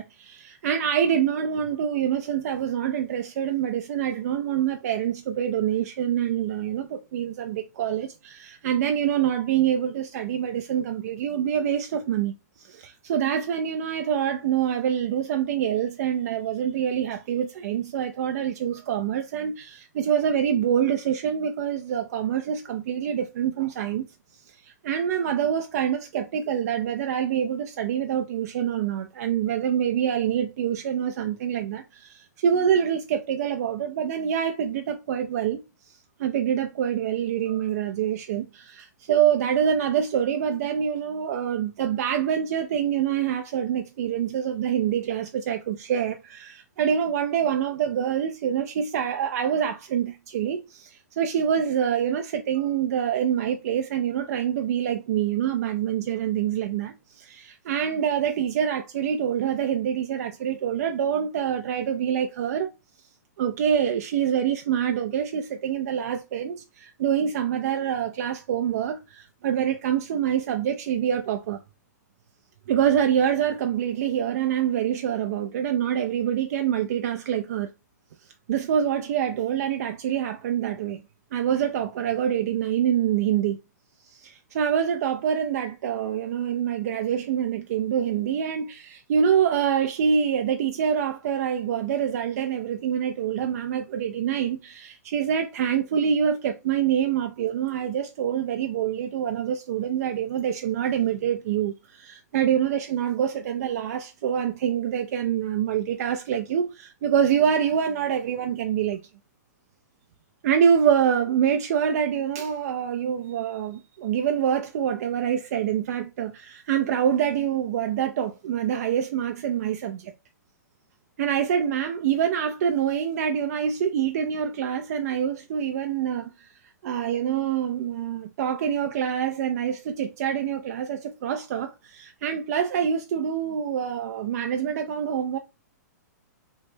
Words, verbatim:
And I did not want to, you know, since I was not interested in medicine, I did not want my parents to pay donation and, uh, you know, put me in some big college. And then, you know, not being able to study medicine completely would be a waste of money. So that's when, you know, I thought, no, I will do something else. And I wasn't really happy with science. So I thought I'll choose commerce, and which was a very bold decision because uh, commerce is completely different from science. And my mother was kind of skeptical that whether I'll be able to study without tuition or not, and whether maybe I'll need tuition or something like that. She was a little skeptical about it, but then, yeah, I picked it up quite well. I picked it up quite well during my graduation. So that is another story. But then, you know, uh, the backbencher thing, you know, I have certain experiences of the Hindi class which I could share. That, you know, one day one of the girls, you know, she started, I was absent actually. So she was, uh, you know, sitting uh, in my place and, you know, trying to be like me, you know, a backbencher and things like that. And uh, the teacher actually told her, the Hindi teacher actually told her, don't uh, try to be like her. Okay, she is very smart. Okay, she's sitting in the last bench doing some other uh, class homework. But when it comes to my subject, she'll be a topper because her ears are completely here, and I'm very sure about it. And not everybody can multitask like her. This was what she had told, and it actually happened that way. I was a topper. I got eighty-nine in Hindi. So I was a topper in that, uh, you know, in my graduation when it came to Hindi. And, you know, uh, she, the teacher, after I got the result and everything, when I told her, ma'am, I got eighty-nine, she said, thankfully, you have kept my name up. You know, I just told very boldly to one of the students that, you know, they should not imitate you. That, you know, they should not go sit in the last row and think they can uh, multitask like you, because you are you and not everyone can be like you. And you've uh, made sure that, you know, uh, you've uh, given worth to whatever I said. In fact, uh, I'm proud that you got the top, uh, the highest marks in my subject. And I said, ma'am, even after knowing that, you know, I used to eat in your class, and I used to even, uh, uh, you know, um, uh, talk in your class, and I used to chit chat in your class, I used to cross talk. And plus, I used to do uh, management account homework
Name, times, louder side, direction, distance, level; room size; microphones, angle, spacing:
voice 1, 0.0-24.1 24.5-35.6 35.9-62.7 63.4-71.6 72.7-77.7 78.5-81.0 81.3-83.6 84.0-109.0 110.4-120.1 121.2-126.5 126.8-135.4, right 9 dB, 60° right, 0.4 m, -26 dB
3.0 x 2.1 x 3.2 m
hypercardioid pair, 130°, 9 cm